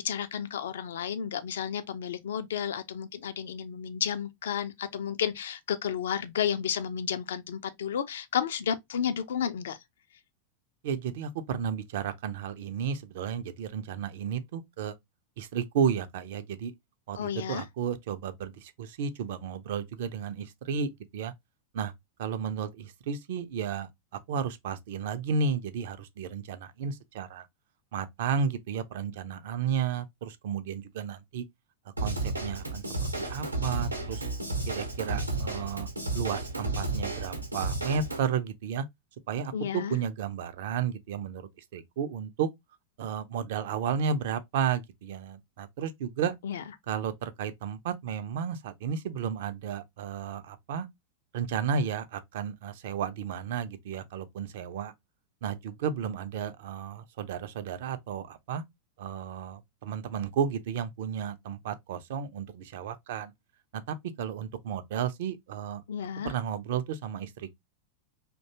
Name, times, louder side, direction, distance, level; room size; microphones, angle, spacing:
voice 1, 0.0-9.8 17.2-17.6 39.5-40.0 46.4-46.6 65.9-66.3, left 8 dB, 60° left, 0.3 m, -32 dB
voice 2, 10.8-15.0 15.4-16.7 17.1-21.3 21.7-21.9 22.2-23.9 24.3-27.5 27.9-31.4 32.0-34.3 34.7-35.9 36.1-38.9 39.3-42.5 43.0-46.4 46.9-50.9 51.3-54.9 55.4-58.6 59.0-63.3 63.7-65.8 66.2-67.5, right 7 dB, 55° right, 0.4 m, -33 dB
Drum kit / Drum, 32.0-38.2, right 2 dB, 85° right, 0.7 m, -32 dB
2.6 x 2.2 x 2.7 m
figure-of-eight pair, 90°, 0 cm